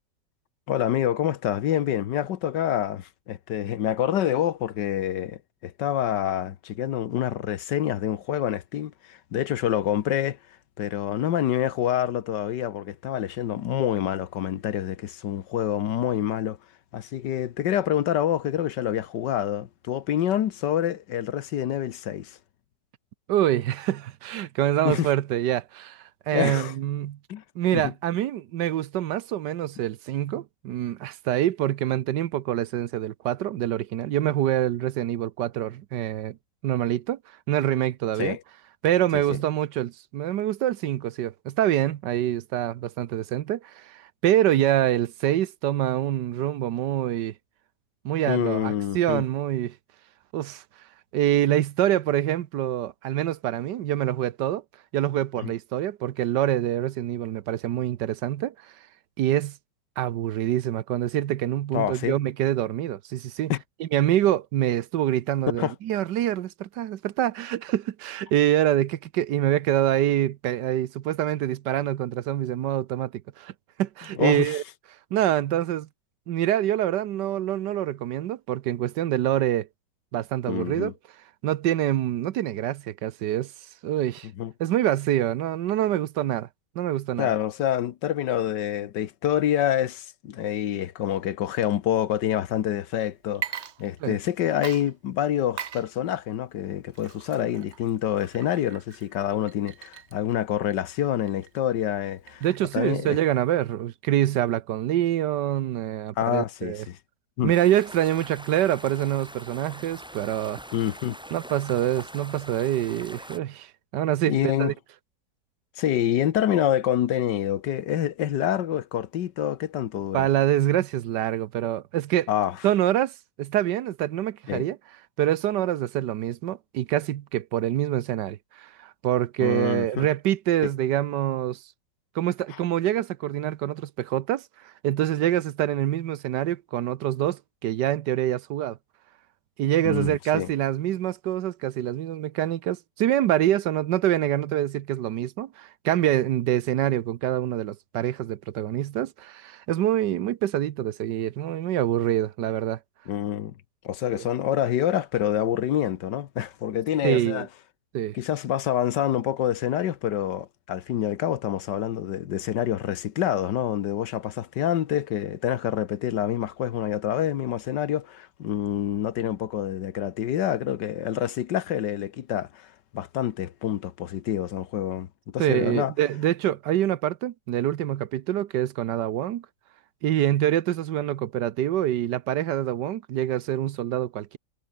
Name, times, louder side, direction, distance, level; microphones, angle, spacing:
voice 1, 0.7-10.4 10.8-16.6 16.9-22.4 24.8-25.1 26.3-26.7 27.3-27.4 27.7-27.9 38.2-38.4 48.3-49.2 55.4-55.5 61.7-62.2 63.5-63.6 65.6-65.7 74.2-74.6 80.5-80.9 84.4-84.5 87.2-102.4 102.7-103.2 106.2-107.0 107.4-107.5 110.7-111.2 114.3-114.7 115.8-120.3 122.3-122.6 124.5-124.6 129.4-130.1 130.6-130.7 139.8-140.5 153.1-153.5 153.8-157.5 158.1-175.1 175.3-175.9, left 11 dB, 85° left, 1.6 m, -27 dB
voice 2, 23.3-27.2 27.5-36.4 36.6-37.2 37.5-38.4 38.8-47.3 48.0-49.7 50.3-50.6 51.1-54.6 54.9-58.5 59.2-59.5 60.0-63.5 63.8-73.5 73.8-74.6 75.1-75.9 76.3-79.7 80.1-80.9 81.4-83.5 83.8-84.3 84.6-86.5 86.8-87.3 94.0-94.2 102.4-106.8 107.4-110.6 111.3-113.7 113.9-114.7 120.1-122.3 122.6-123.1 123.4-124.8 125.2-131.6 132.1-138.8 139.6-152.8 154.1-154.2 157.0-157.5 157.9-158.2 175.4-179.5 180.0-184.4, right 12 dB, 80° right, 1.5 m, -25 dB
Water / Liquid, 93.3-94.3 94.6-102.9, right 9 dB, 50° right, 1.0 m, -41 dB
sound 1, 107.5-113.4, equal, 5° right, 4.0 m, -43 dB
omnidirectional pair, 1.8 m